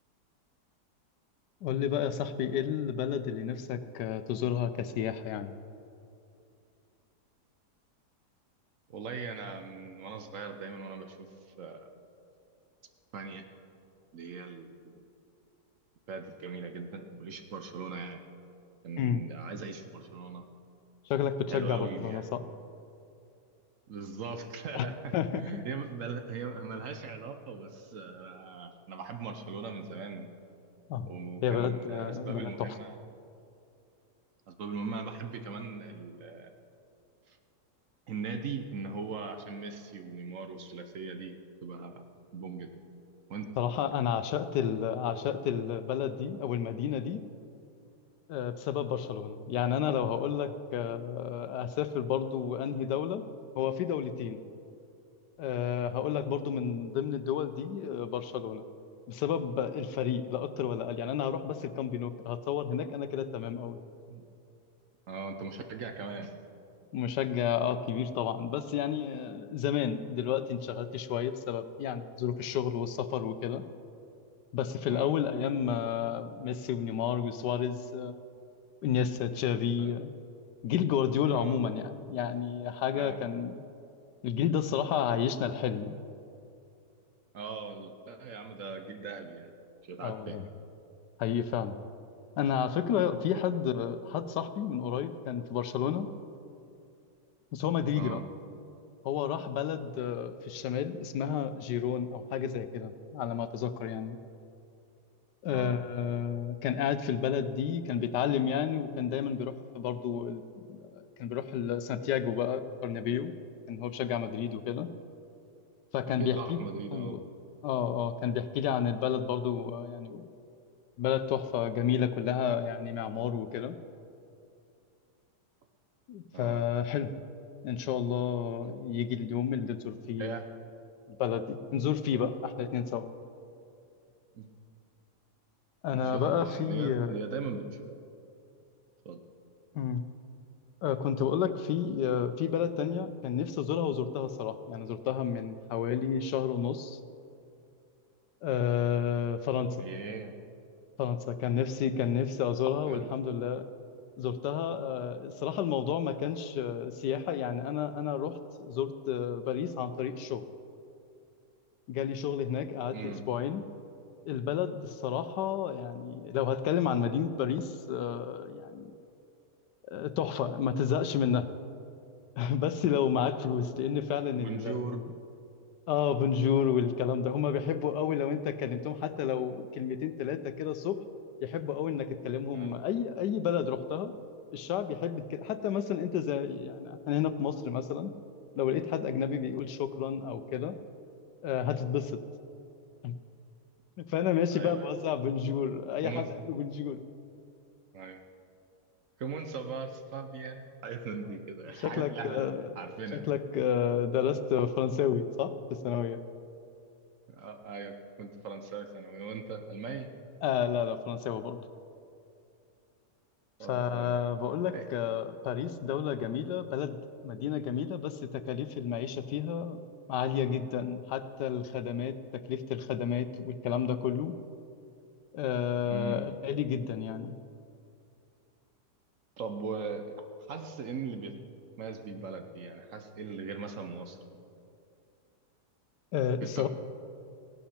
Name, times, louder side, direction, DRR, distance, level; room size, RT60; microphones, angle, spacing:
voice 1, 1.6-5.5 18.9-19.2 21.1-22.4 24.7-24.8 25.1-25.7 30.9-31.1 31.4-32.7 43.6-47.2 48.3-53.2 53.6-54.4 55.4-58.6 59.1-63.8 66.9-73.6 74.5-78.1 78.8-80.1 80.6-83.5 84.2-86.0 90.0-90.5 91.2-91.8 92.4-96.1 97.5-98.2 99.0-104.2 105.4-110.4 110.7-113.3 113.7-114.9 115.9-116.6 116.9-117.2 117.6-120.2 121.0-123.8 126.1-127.1 127.6-130.3 131.1-133.1 135.8-137.2 139.7-140.0 140.8-147.0 148.4-149.9 151.0-153.6 154.2-160.4 161.9-163.6 164.3-168.9 169.9-171.5 172.4-175.1 175.9-181.0 181.4-184.1 184.5-188.1 188.6-190.7 191.4-192.2 193.0-193.1 194.0-197.0 201.8-202.7 203.1-206.2 210.4-211.6 213.7-217.0 217.2-219.8 220.1-224.3 225.3-227.4 236.1-236.7, left 9 dB, 85° left, 12 dB, 1.2 m, -31 dB
voice 2, 8.9-11.8 13.1-13.5 14.1-15.0 16.1-18.2 18.8-20.4 21.5-22.2 23.9-30.3 31.1-33.0 34.5-36.5 37.3-37.4 38.1-42.1 42.3-42.7 43.3-43.5 60.6-60.7 64.1-64.2 65.1-66.3 74.9-75.1 79.8-79.9 81.3-81.6 82.9-83.3 87.3-89.5 89.9-90.4 93.3-93.4 97.9-98.3 105.5-105.8 116.2-117.2 126.3-126.6 130.2-130.5 134.3-134.5 135.9-137.9 139.0-139.2 149.8-150.4 152.9-153.1 162.9-163.3 174.4-175.0 182.5-182.8 194.5-194.9 196.0-196.2 197.9-198.2 199.2-203.3 207.3-210.1 213.6-214.2 214.7-214.9 225.8-226.3 229.4-230.1 230.5-231.4 231.8-234.2 236.4-236.7, right 5 dB, 60° right, 6 dB, 1.0 m, -40 dB
16.5 x 11.0 x 4.4 m, 2.6 s
omnidirectional pair, 1.8 m